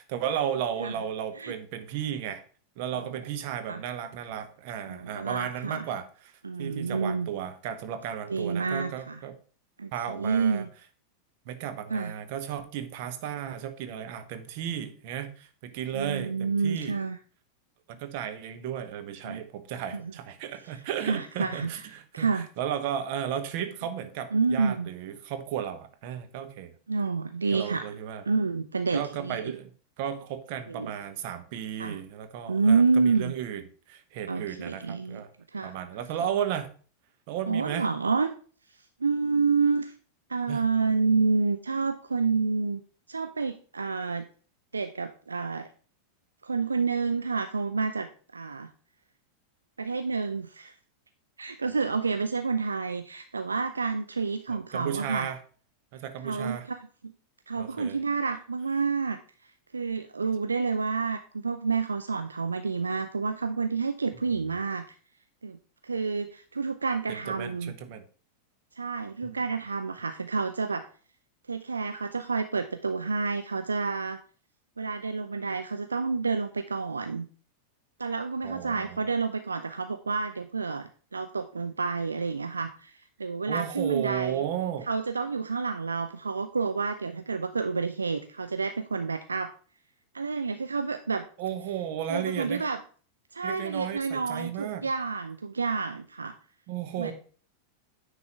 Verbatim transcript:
แต่ว่าเราเราเราเราเป็นเป็นพี่ไงแล้วเราก็เป็นพี่ชายแบบน่ารักน่ารักอ่าอ่าประมาณนั้นมากกว่าที่ที่จะวางตัวการสำหรับการวางตัวนะก็ก็ก็พาออกมาไม่กลับออกมาก็ชอบกินพาสต้าชอบกินอะไรอ่ะเต็มที่เนี่ยไปกินเลยเต็มที่แล้วก็จ่ายเองด้วยเออไม่ใช่ผมจ่ายผมจ่ายแล้วเราก็เออเราทริปเขาเหมือนกับญาติหรือครอบครัวเราอ่ะก็โอเคอ๋อดีค่ะเราคิดว่าเป็นเด็กก็ไปก็คบกันประมาณสามปีแล้วก็ก็มีเรื่องอื่นเหตุอื่นนะครับก็ประมาณแล้วแล้วอ้นล่ะแล้วอ้นมีไหมอืมอ่าชอบคนชอบไปอ่าเดทกับอ่าคนคนหนึ่งค่ะเขามาจากอ่าประเทศหนึ่งก็คือโอเคไม่ใช่คนไทยแต่ว่าการทรีตของกัมเขาพูชาค่ะมาจากกัมพูเขาชาเขาโอเป็นเคคนที่น่ารักมากๆคือรู้ได้เลยว่าคุณพ่อคุณแม่เขาสอนเขามาดีมากเพราะว่าเขาเป็นคนที่ให้เกียรติผู้หญิงมากคือคือทุกๆการกเจระนทเจอร์แมนเจนเจอร์แมนำใช่ทุกการกระทำอะค่ะคือเขาจะแบบเทคแคร์เขาจะคอยเปิดประตูให้เขาจะเวลาเดินลงบันไดเขาจะต้องเดินลงไปก่อนตอนแรกก็ไม่อ๋อเข้าใจเขาเดินลงไปก่อนแต่เขาบอกว่าเดี๋ยวเผื่อเราตกลงไปอะไรอย่างเงี้ยค่ะหรือเวลาโอ้โหขึ้นบันไดเขาจะต้องอยู่ข้างหลังเราเพราะเขาก็กลัวว่าเดี๋ยวถ้าเกิดว่าเกิดอุบัติเหตุเขาจะได้เป็นคนแบ็กอัพอะไรอย่างเงี้ยคือเขาแบบโอ้โหรายเขาเป็ละนเอีคยดนเล็กที่แบบใช่เล็กเล็กน้อยๆใส่ใจน้อยๆทุกมากอย่างทุกอย่างค่ะโอ้โหเหมือน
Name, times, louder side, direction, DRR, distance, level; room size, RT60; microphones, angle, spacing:
voice 1, 0.0-2.4 2.8-6.1 6.6-9.3 9.9-10.6 11.5-17.0 17.9-26.7 27.5-28.2 28.9-29.7 30.0-33.6 33.9-35.3 35.6-36.7 37.3-37.9 40.5-40.6 54.5-55.4 55.9-56.7 57.6-58.0 67.1-68.0 69.2-69.4 78.4-79.1 83.5-84.9 91.4-92.6 93.4-94.9 96.7-97.1, right 9 dB, 50° right, 8 dB, 1.0 m, -34 dB
voice 2, 4.9-5.9 6.4-7.3 8.3-9.2 9.8-10.7 11.9-12.1 15.9-17.2 19.2-19.4 19.9-20.1 20.6-21.9 22.1-22.5 24.3-24.9 26.9-27.8 28.3-29.5 30.7-30.9 31.8-32.0 32.5-33.3 34.3-35.2 35.5-35.7 36.1-36.2 37.5-38.3 39.0-39.9 40.3-42.8 43.1-44.2 44.7-45.7 46.4-48.1 48.3-48.7 49.8-50.8 51.4-55.3 56.2-56.9 57.5-59.2 59.7-64.8 65.4-65.6 65.8-67.7 68.8-70.8 71.5-74.2 74.8-77.3 78.0-84.4 84.9-89.5 90.1-91.2 92.1-92.8 93.3-96.3 97.0-97.1, right 4 dB, 75° right, 8 dB, 0.4 m, -29 dB
9.5 x 3.7 x 4.6 m, 0.41 s
figure-of-eight pair, 90°, 0 cm